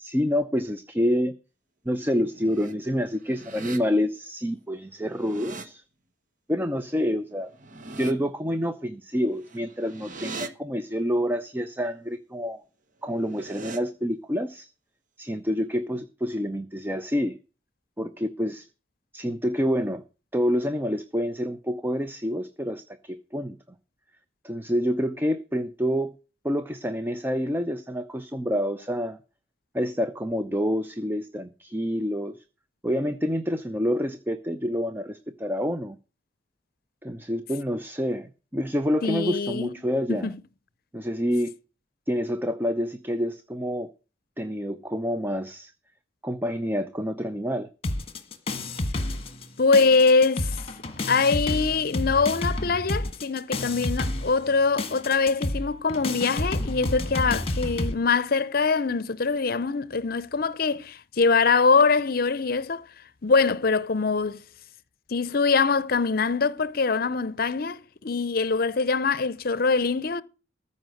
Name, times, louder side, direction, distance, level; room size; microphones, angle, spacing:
voice 1, 0.0-1.3 1.9-5.8 6.5-7.5 8.0-12.6 13.0-14.7 15.2-17.4 18.0-18.7 19.1-20.0 20.3-23.6 24.4-26.1 26.4-29.2 29.7-32.4 32.8-36.0 37.0-40.3 40.9-41.5 42.1-43.9 44.4-45.7 46.2-47.7, equal, 10° right, 0.6 m, -27 dB
Reverse Reverb Impact, 2.1-2.7 3.2-3.8 4.9-5.7 7.5-8.1 9.4-10.5 13.0-13.8, right 3 dB, 45° right, 1.1 m, -40 dB
voice 2, 39.0-39.8 40.1-40.4 49.6-50.6 51.1-62.9 63.2-64.4 65.1-70.2, left 4 dB, 55° left, 0.7 m, -23 dB
sound 1, 47.8-49.5 49.7-57.9, left 1 dB, 35° left, 1.5 m, -30 dB
14.0 x 5.4 x 7.8 m
head